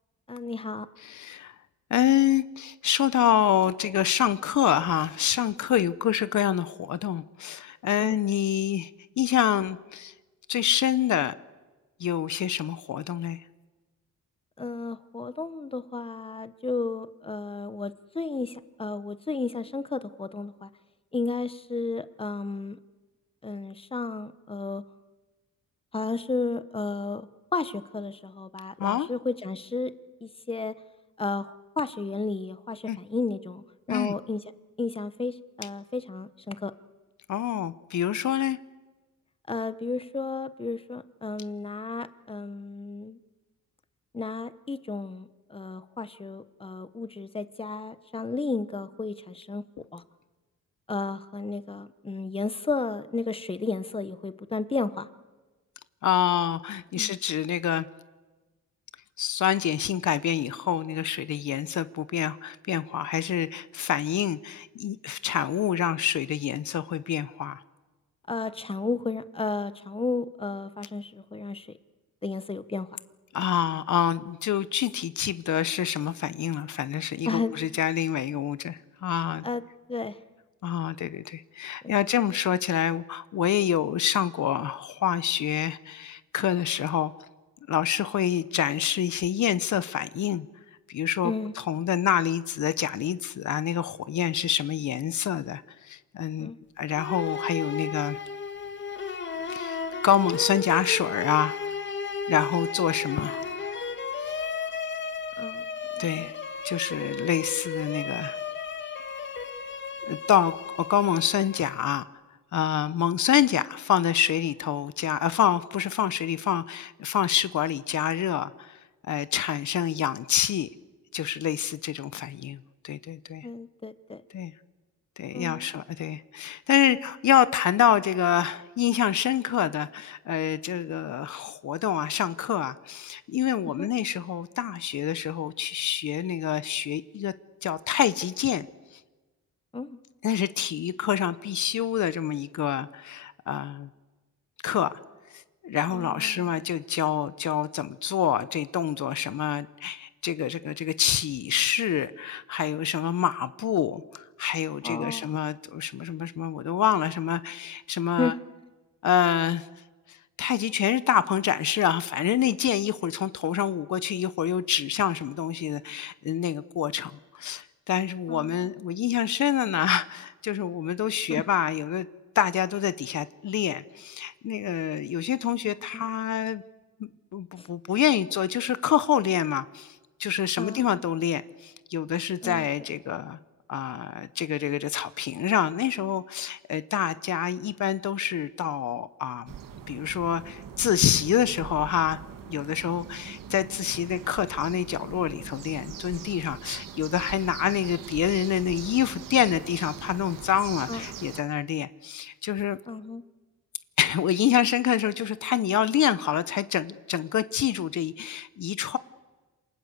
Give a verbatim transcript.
嗯，你好。嗯，说到这个上课哈，上课有各式各样的活动。嗯，你印象最深的有些什么活动嘞？呃，活动的话就呃，我最印象呃，我最印象深刻的活动的话，应该是，嗯，嗯，上呃，好像是，呃，化学课的时候吧，老啊？师会展示一些，呃，化学原理、化学嗯，反应那种，让嗯，我印象印象非呃，非常深刻。哦，比如说嘞？呃，比如说比如说，嗯，拿嗯，拿一种，呃，化学，呃，物质再加上另一个会产生火，呃，和那个，嗯，颜色那个水的颜色也会不断变化。哦，你是嗯。指那个酸碱性改变以后，那个水的颜色不变变化，还是反应一产物让水的颜色会变化？呃，产物会让呃，产物，呃，发生时会让水的颜色有变化。啊啊，就具体记不得是什么反应了，反正是一个物质加另外一个物质。啊，呃，对。啊，对对对。要这么说起来，我也有上过化学课的时候，老师会展示一些焰色反应，比如说不嗯，同的钠离子、钾离子啊，那个火焰是什么颜色的。嗯，嗯。然后还有那个高锰酸钾水儿啊，然后做什么嗯，对，就是类似的那个呃倒呃高锰酸钾，呃，锰酸钾放在水里头加呃，放不是放水里，放放试管里加热，呃，产生氧气，就是类似这种反应。对对对，嗯，对对。对，对，要嗯。说对。但是要谈到这个印象深刻的，呃，这个活动啊，上课啊，因为我们嗯哼。那时候大学的时候去学那个学一个叫太极剑。嗯。那是体育课上必修的这么一个，呃，课。然后老师哦。嘛，就教教怎么做，这动作什么，这个这个这个起势，还有什么马步，还有这个什哦。么什么什么什么我都忘了，什么什么，嗯。呃，太极拳是大鹏展翅啊，反正那剑一会儿从头上舞过去，一会儿又指向什么东西的，呃那个过程。但是我们哦。我印象深的呢，就是我们都学吧，有的大家都在底下练。那个有些同学他不不不不愿意做，就是课后练嘛，就是什么地方嗯。都练。有的是嗯。在这个啊、这个这个这草坪上，那时候呃大家一般都是到啊、比如说自习的时候哈，有的时候在自习那课堂那角落里头练，蹲地上，有的还拿那个别人的那衣服垫在地上，怕弄脏了，嗯。也在那儿练。就是嗯哼。我印象深刻的时候，就是他你要练好了才整整个记住这一一串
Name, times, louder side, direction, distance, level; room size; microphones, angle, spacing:
voice 1, 0.3-0.9 8.0-8.2 14.6-20.7 21.1-22.8 23.4-24.8 25.9-29.9 30.2-30.7 31.2-33.6 33.9-34.4 34.8-36.7 39.5-43.2 44.1-49.6 49.9-50.0 50.9-55.1 57.0-57.1 68.3-71.7 72.2-72.9 77.2-77.5 79.4-79.6 79.9-80.2 81.8-82.0 91.2-91.5 96.4-96.6 105.4-105.6 105.9-106.3 123.4-124.2 125.3-125.7 133.8-133.9 139.7-140.0 145.9-146.5 154.8-155.3 158.2-158.4 168.3-168.7 171.3-171.4 175.9-176.1 177.6-177.7 180.6-180.9 182.4-182.7 200.9-201.1 202.9-203.2, left 4 dB, 15° left, 1.1 m, -33 dB
voice 2, 1.0-1.5 1.9-8.9 9.2-10.1 10.5-11.3 12.0-13.4 28.8-29.1 32.9-33.0 33.9-34.1 37.3-38.6 56.0-57.9 59.2-67.6 73.3-79.4 80.6-87.1 87.7-90.5 90.9-96.5 96.8-98.2 99.5-101.6 102.3-103.4 106.0-106.3 106.6-108.4 110.1-112.0 112.5-118.8 119.1-120.7 121.1-122.6 122.8-123.5 124.3-124.5 125.2-137.3 137.6-138.7 140.2-143.9 144.6-144.9 145.3-158.3 159.0-159.7 160.1-172.1 172.4-176.6 177.3-183.4 183.7-189.5 189.9-192.2 192.5-202.8 204.0-209.0, left 11 dB, 65° left, 0.8 m, -26 dB
sound 1, 97.0-112.0, left 5 dB, 35° left, 1.7 m, -34 dB
sound 2, 189.5-201.4, right 8 dB, 80° right, 1.9 m, -41 dB
28.0 x 26.5 x 8.0 m
cardioid pair, 120°, 32 cm